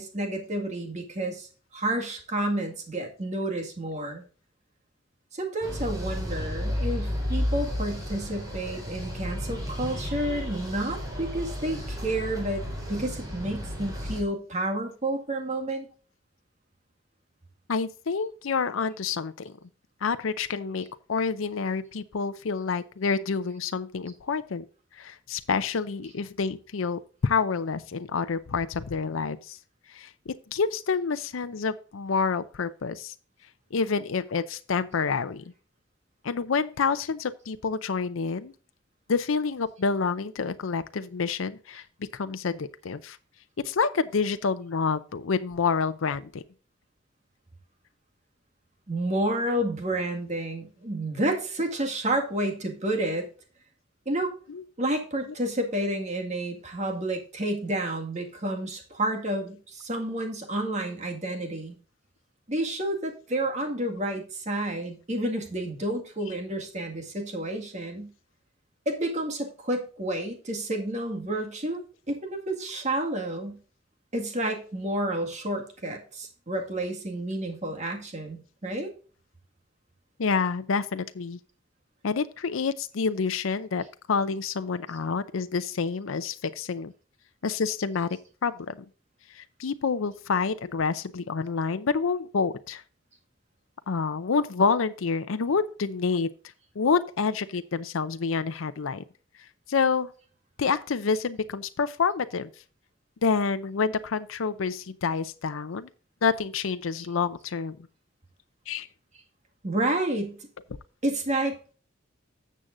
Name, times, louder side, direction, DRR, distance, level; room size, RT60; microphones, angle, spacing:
voice 1, 0.0-4.2 5.3-12.6 12.9-15.9 26.0-26.1 48.9-53.3 54.1-54.3 54.8-61.8 62.5-68.1 68.9-71.8 72.1-73.6 74.1-78.9 109.6-110.5 111.0-111.7, right 1 dB, 35° right, 3 dB, 2.0 m, -30 dB
sound 1, 5.6-14.2, equal, 20° right, 3.7 m, -32 dB
voice 2, 17.7-19.5 20.0-24.6 25.0-29.6 29.9-33.1 33.7-35.4 36.2-38.5 39.1-43.2 43.6-46.4 54.5-54.6 80.2-81.4 82.0-86.9 87.4-88.7 89.3-92.8 93.9-96.3 96.8-99.0 99.7-100.1 100.6-102.5 103.2-105.9 106.2-107.8 108.7-108.9, left 5 dB, 85° left, 11 dB, 0.6 m, -28 dB
13.0 x 7.6 x 2.6 m, 0.39 s
head